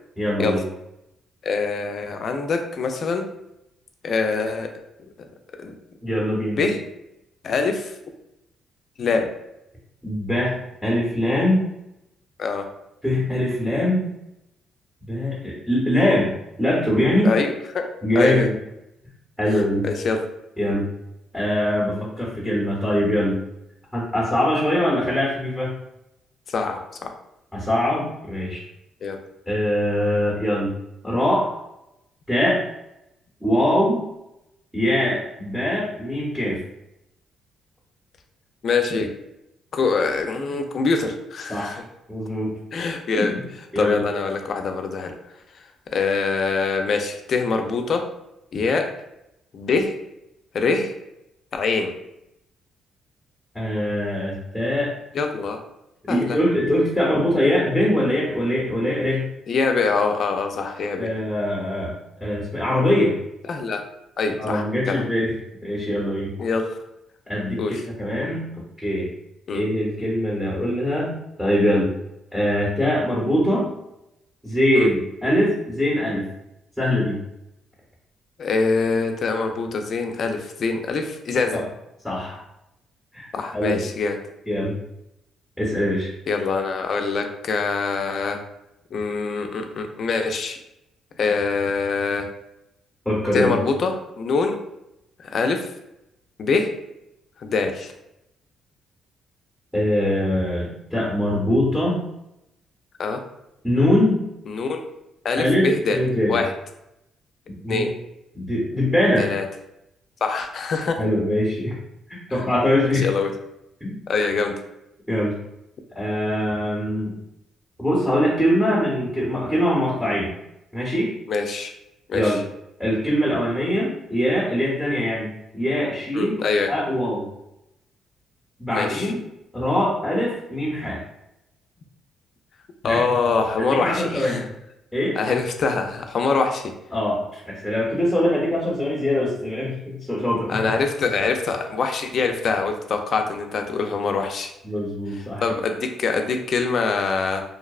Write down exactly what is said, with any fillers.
يلا. يلا. آه عندك مثلا آه يلا ب، بينا. ألف، لام. ب ألف لام. اه. ب ألف لام. ب... لام لابتوب يعني. أيوه. أيوه. جامد. حلو دي. ماشي يلا. يلا. آه بفكر في كلمة، طيب يلا. أصعبها شوية ولا خليها خفيفة؟ صعب صعب. أصعب ماشي. يلا. آه يلا. راء، تاء، واو، ياء، باء، ميم، كاف. ماشي. كو... آه، كمبيوتر. صح مظبوط. جامد. طب يلا يلا. أنا أقول لك واحدة برضه حلوة. آه ماشي. ت مربوطة، ياء، ب، ر، عين. آه تاء. يلا. انت قلت سهلة. انت قلت تاء مربوطة، ياء ب ولا ياء ولا ياء ولا ياء ر؟ يا بقى اه اه آه، صح يا بقى. آه آه اسمها إيه؟ عربية. سهلة. أيوة اه ما صح جاتش في جدع. بالي، ماشي يلا بينا. يلا. اديك قول. كلمة كمان، اوكي. مم. ايه الكلمة اللي هقولها؟ طيب يلا. آه تاء مربوطة، مم. زين ألف، زين ألف. سهلة دي. آه تاء مربوطة، زين ألف، زين ألف، إزازة. اه صح. صح حلو. ماشي جامد. يلا اسأل يا باشا. يلا أنا أقول لك آه مم، مم، مم، ماشي. آه فكر تاء يلا. مربوطة، نون، ألف، ب، دال. آه تاء مربوطة، اه. نون، نون، ألف، ب، ألف، ب، دال. د. واحد، اتنين، د- دبانة. تلاتة. صح. حلو ماشي. توقعتهاش ماشي يلا دي. قول. أيوة جامدة. يلا. آم، بص هقول لك كلمة من كلمة كلمة من مقطعين. ماشي. ماشي ماشي. يلا. الكلمة الأولانية يا اللي هي الثانية يعني، يا مم. شين أيوة أيوة. أ واو. ماشي. بعدين راء ألف ميم حاء. آه حمار هديك وحشي. 10 ثواني. إيه؟ عرفتها، حمار وحشي. اه يا سلام، كنت لسه اقول لك هديك 10 ثواني زيادة بس تمام. شاطر. أنا عرفت عرفت وحشي دي، عرفتها، قلت توقعت إن أنت هتقول حمار وحشي. مظبوط صح. طب أديك أديك كلمة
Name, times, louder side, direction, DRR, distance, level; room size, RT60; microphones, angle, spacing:
voice 1, 0.2-0.6 6.0-6.6 10.0-11.6 13.0-14.1 15.0-16.3 16.6-17.3 18.0-18.5 19.4-19.9 20.6-20.9 21.3-23.4 23.9-25.7 27.5-28.6 29.5-30.7 31.0-31.6 32.3-32.6 33.4-34.0 34.7-36.6 41.5-41.8 42.1-42.5 43.1-43.4 43.7-44.0 53.5-54.9 56.1-59.3 61.0-62.0 62.2-63.2 64.4-65.3 65.6-66.3 67.3-68.4 68.8-69.1 69.5-71.1 71.4-71.9 72.3-73.7 74.4-76.3 76.8-77.2 81.5-81.6 82.0-82.4 83.1-83.3 83.5-83.8 84.5-84.7 85.6-86.1 93.0-93.5 99.7-102.0 103.6-104.2 105.4-106.4 107.5-107.9 108.3-109.3 111.0-111.7 112.1-113.0 113.8-113.9 115.1-115.3 115.9-117.1 117.8-120.3 120.7-121.1 122.1-122.4 122.8-126.3 126.7-127.3 128.6-129.2 129.5-131.0 132.8-133.0 133.6-134.4 134.9-135.2 136.9-140.6 144.6-145.4, left 1 dB, ahead, -6 dB, 0.8 m, -22 dB
voice 2, 1.4-3.2 4.0-4.7 5.6-5.7 6.6-6.9 7.4-7.9 9.0-9.3 12.4-12.6 17.2-17.9 18.2-18.5 19.4-20.2 26.5-27.1 29.0-29.2 38.6-39.1 39.7-41.8 42.7-43.3 43.8-45.1 45.9-48.1 48.5-48.9 49.5-49.9 50.5-50.9 51.5-51.9 55.1-55.6 56.1-56.4 59.5-61.1 63.5-63.8 64.2-65.0 66.4-66.8 67.6-67.8 69.5-69.6 74.7-74.9 78.4-81.6 83.3-84.2 86.3-88.4 88.9-90.6 91.2-92.3 93.3-94.6 95.2-95.7 96.4-96.7 97.4-97.9 103.0-103.2 104.5-104.8 105.2-106.0 106.3-106.5 107.7-107.9 109.2-109.4 110.2-111.0 112.3-112.4 112.9-113.3 114.1-114.6 121.3-121.7 122.1-122.4 126.1-126.7 128.7-129.1 132.8-134.5 135.2-136.7 140.5-144.5 145.1-147.4, left 4 dB, 55° left, 5 dB, 0.3 m, -24 dB
2.6 x 2.0 x 2.3 m, 0.85 s
cardioid pair, 90°, 0 cm